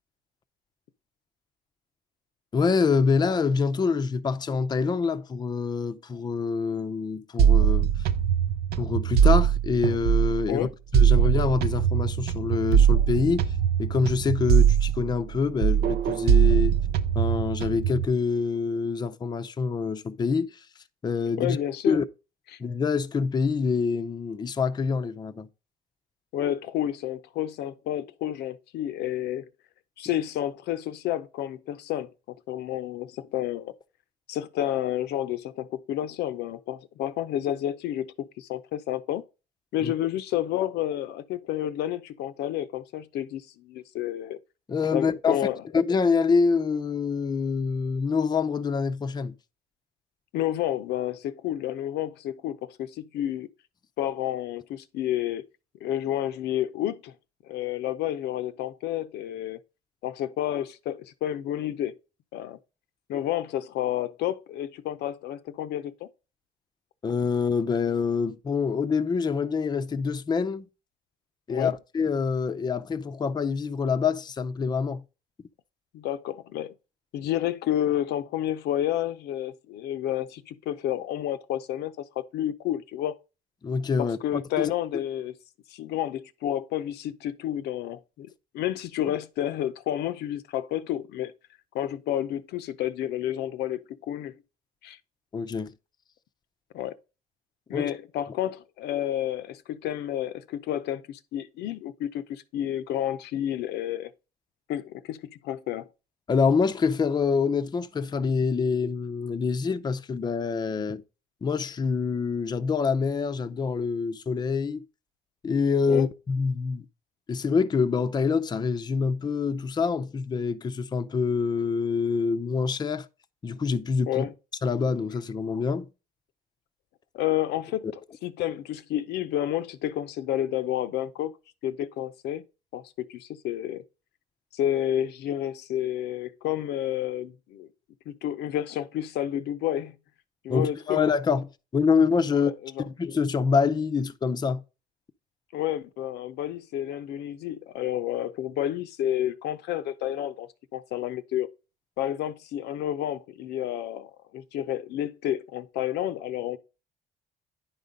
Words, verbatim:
Ouais, euh, ben là, euh, bientôt, je vais partir en Thaïlande là pour, euh, pour, euh, pour, euh, pour euh, plus tard. Et, euh, et ouais, Ouais. j'aimerais bien avoir des informations sur le, sur le pays. Et comme je sais que tu t'y connais un peu, ben, je voulais te poser. Enfin, j'avais quelques informations euh, sur le pays. Euh, Ouais, déjà, bien est-ce sûr. que, déjà, est-ce que le pays, il est- ils sont accueillants, les gens là-bas? Ouais, trop, ils sont trop sympas, trop gentils et tu sais, ils sont très sociables comme personnes, contrairement à certains, certains genres de certaines populations. Ben, par, par contre, les Asiatiques, je trouve qu'ils sont très sympas. Mais je veux juste savoir euh, à quelle période de l'année tu comptes aller, comme ça je te dis si c'est Euh, la- ben, en fait, quand j'aimerais bien y aller euh, novembre de l'année prochaine. novembre, ben c'est cool. À novembre, c'est cool parce que si tu pars en tout ce qui est euh, juin, juillet, août, euh, là-bas, il y aura des tempêtes. Et... Donc, c'est pas, c'est pas c'est pas une bonne idée. Ben, novembre, ça sera top. Et tu comptes rester rester combien de temps? Euh, ben, euh, pour- au début, j'aimerais bien y rester deux semaines et Ouais, après, euh, et après, pourquoi pas y vivre là-bas si ça me plaît vraiment. d'accord. Mais je dirais que ton premier voyage, euh, eh ben, si tu peux faire au moins trois semaines, ça sera plus cool, tu vois. Ok, ouais. Parce que Trois Thaïlande semaines. est si grande et tu pourras pas visiter tout dans... Même si tu restes euh, trois mois, tu visiteras pas tout. Mais quand je parle de tout, c'est-à-dire les endroits les plus connus. Ok. Ouais. Ok. Mais par contre, euh, est-ce que t'aimes, euh, est-ce que toi, t'aimes tout ce qui est île ou plutôt tout ce qui est grande ville et... Qu'est-ce que tu préfères? Alors moi, je préfère, euh, honnêtement, je préfère les, les, hum, les îles parce que ben, moi, je suis, j'adore la mer, j'adore le soleil. Et, euh, Ouais, et c'est vrai que bah, en Thaïlande, ça résume un peu tout ça. En plus, ben, que ce soit un peu euh, moins cher. Du coup, j'ai plus de pouvoir ouais. d'achat là-bas, donc ça, c'est vraiment bien. Euh, en fait, si t'aimes tout ce qui est île, ben moi, je te déconseille d'aller d'abord à Bangkok. Je te le déconseille parce que tu sais, c'est C'est, je dirais, c'est comme euh, plutôt une version plus sale de Dubaï. Tu vois Ok, le ouais, truc? d'accord. Oui, non, mais moi, je Ouais, j'étais genre, plus sur Bali, des trucs comme ça. ouais, ben, Bali, c'est l'Indonésie. Alors, euh, pour Bali, c'est le contraire de Thaïlande en ce qui concerne la météo. Par exemple, si en novembre, il y a, je dirais, l'été en Thaïlande, alors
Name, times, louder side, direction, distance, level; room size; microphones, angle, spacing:
voice 1, 2.5-7.9 8.8-10.7 10.9-16.8 17.2-20.6 21.0-21.6 21.9-22.0 22.6-25.5 39.8-39.9 44.7-45.4 45.7-49.3 67.0-70.6 71.5-75.0 83.6-84.7 95.3-95.7 97.7-97.9 106.3-111.0 111.4-114.8 115.4-116.8 117.3-123.1 123.4-124.2 124.6-125.9 127.8-127.9 140.5-142.5 142.8-144.6, left 5 dB, 25° left, 0.6 m, -26 dB
sound 1, 7.4-10.5 10.9-15.3 15.6-18.0, right 8 dB, 65° right, 0.6 m, -21 dB
voice 2, 21.4-22.0 22.5-22.6 26.3-29.4 30.0-33.7 34.3-39.2 39.7-44.4 44.9-45.6 50.3-53.5 54.0-55.4 55.8-57.1 57.4-59.6 60.0-61.9 62.3-62.6 63.1-66.1 71.5-71.7 75.9-76.7 77.1-83.2 84.0-85.4 85.7-88.3 88.5-91.3 91.7-94.3 94.8-95.0 96.7-96.9 97.7-104.1 104.7-105.9 110.8-110.9 115.9-116.1 124.1-124.3 127.1-131.3 131.6-132.4 132.7-133.8 134.5-137.7 138.1-139.9 140.4-141.0 142.3-142.9 145.5-151.5 152.0-156.6, left 12 dB, 75° left, 0.7 m, -30 dB
10.0 x 4.1 x 5.1 m
cardioid pair, 110°, 17 cm